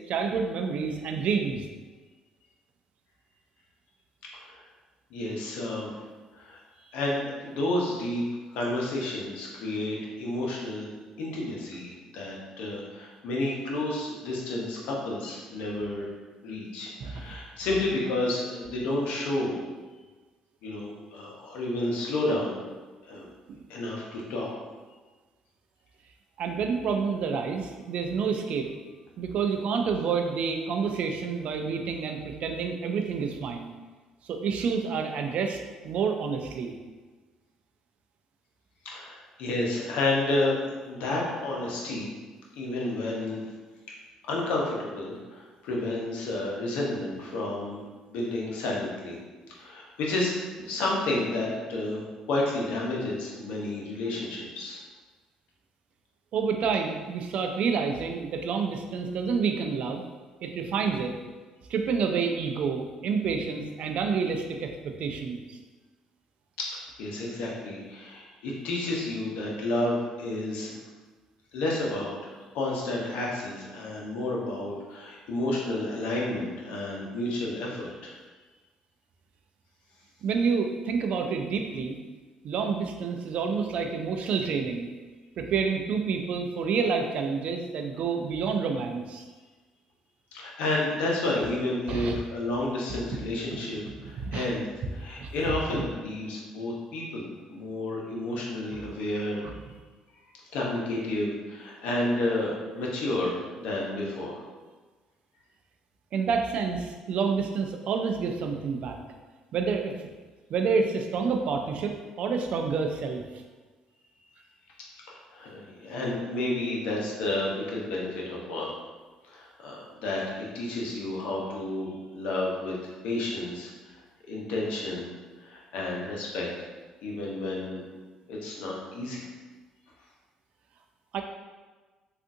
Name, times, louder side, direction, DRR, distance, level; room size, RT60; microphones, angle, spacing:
voice 1, 0.1-1.7 17.0-17.1 23.5-23.6 26.4-28.7 29.2-33.7 34.2-36.7 56.3-60.0 60.4-61.2 61.7-65.6 80.2-82.0 82.4-84.9 85.4-89.2 91.9-92.2 92.9-93.0 93.5-93.6 94.2-94.5 95.2-95.3 95.7-95.8 98.7-98.8 106.1-109.0 109.5-109.9 110.5-113.2 131.1-131.2, right 5 dB, 65° right, 4 dB, 0.4 m, -28 dB
voice 2, 5.1-6.0 6.3-8.2 8.5-10.9 11.2-16.1 16.4-19.6 20.6-22.6 23.0-23.2 23.7-24.5 38.8-42.1 42.5-43.4 44.3-47.8 48.1-49.2 49.6-54.8 66.6-70.8 71.5-72.2 72.5-78.1 90.3-94.7 94.9-99.5 100.5-104.4 115.1-118.7 119.2-122.8 123.0-123.7 124.2-125.1 125.4-126.5 127.0-127.8 128.3-129.2, left 2 dB, 80° left, -2 dB, 0.7 m, -31 dB
3.7 x 2.5 x 2.6 m, 1.3 s
supercardioid pair, 70°, 2 cm